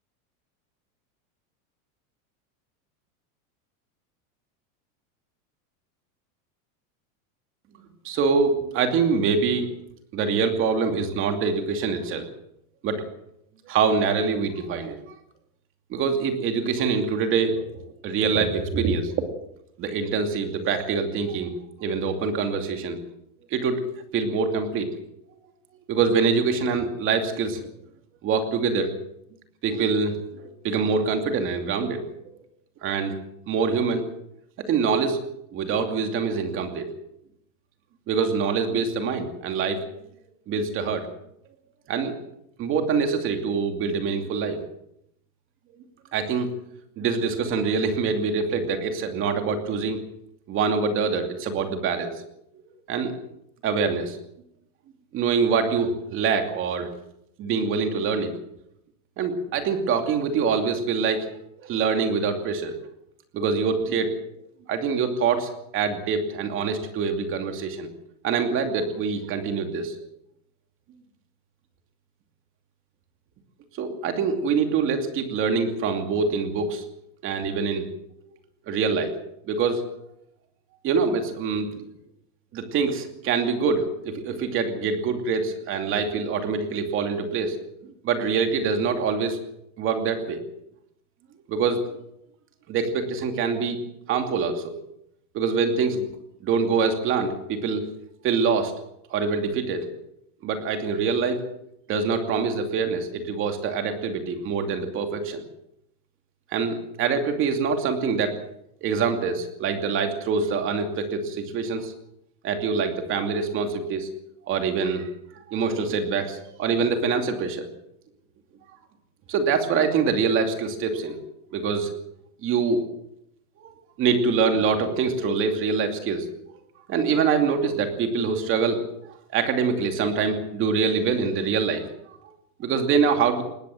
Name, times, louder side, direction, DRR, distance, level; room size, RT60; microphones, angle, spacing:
voice 1, 8.0-9.7 10.1-12.3 12.8-13.0 13.7-15.0 15.9-19.1 19.8-23.0 23.5-23.8 24.1-24.9 25.9-27.7 28.2-28.9 29.6-32.0 32.8-33.1 33.5-34.0 34.6-35.2 35.5-36.9 38.1-39.8 40.5-41.0 41.9-42.2 42.6-44.6 46.1-46.5 47.0-50.0 50.5-52.1 52.9-53.1 53.6-54.2 55.1-56.9 57.4-58.3 59.2-61.4 61.6-62.7 63.3-64.1 64.7-67.9 68.2-69.9 73.7-76.8 77.2-77.9 78.7-79.1 79.5-79.9 80.8-81.8 82.5-87.6 87.8-89.4 89.8-90.4 91.5-91.8 92.7-93.8 94.1-94.7 95.3-96.1 96.4-97.8 98.2-98.7 99.1-99.9 100.4-101.4 101.9-105.4 106.5-108.4 108.8-111.9 112.4-114.1 114.4-115.1 115.5-117.7 119.3-121.2 121.5-121.9 122.4-122.8 123.6-123.7 124.0-126.3 126.9-128.8 129.3-131.9 132.6-133.4, right 5 dB, 25° right, 5 dB, 2.6 m, -25 dB
20.5 x 16.5 x 7.7 m, 0.78 s
supercardioid pair, 170°, 45 cm